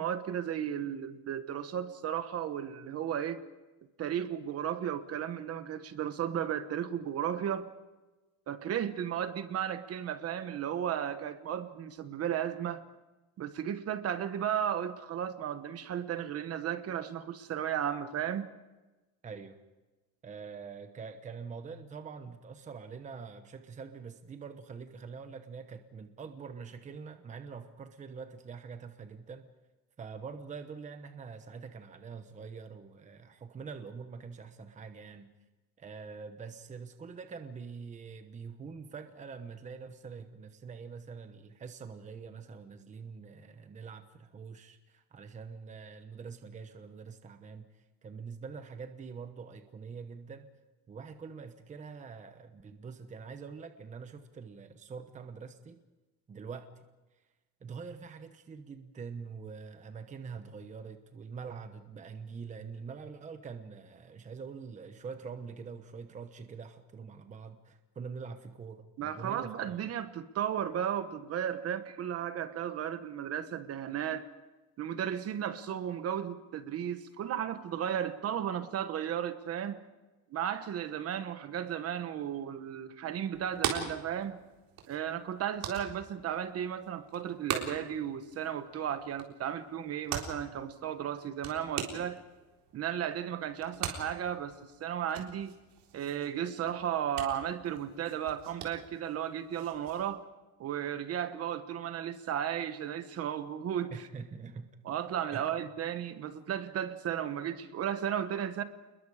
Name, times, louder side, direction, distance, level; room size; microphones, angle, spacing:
voice 1, 0.0-3.4 4.0-7.7 8.5-12.8 13.4-18.5 69.0-74.3 74.8-79.8 80.3-84.4 84.9-92.2 92.7-95.5 95.9-100.2 100.6-103.9 104.8-108.6, right 9 dB, 40° right, 1.2 m, -34 dB
voice 2, 19.2-19.6 20.2-29.5 30.0-35.3 35.8-50.5 50.9-55.8 56.3-56.7 57.6-69.8 103.9-104.7 105.3-105.7, right 5 dB, 20° right, 1.0 m, -45 dB
sound 1, 83.3-100.1, right 8 dB, 60° right, 4.0 m, -42 dB
28.5 x 21.5 x 4.9 m
cardioid pair, 170°, 38 cm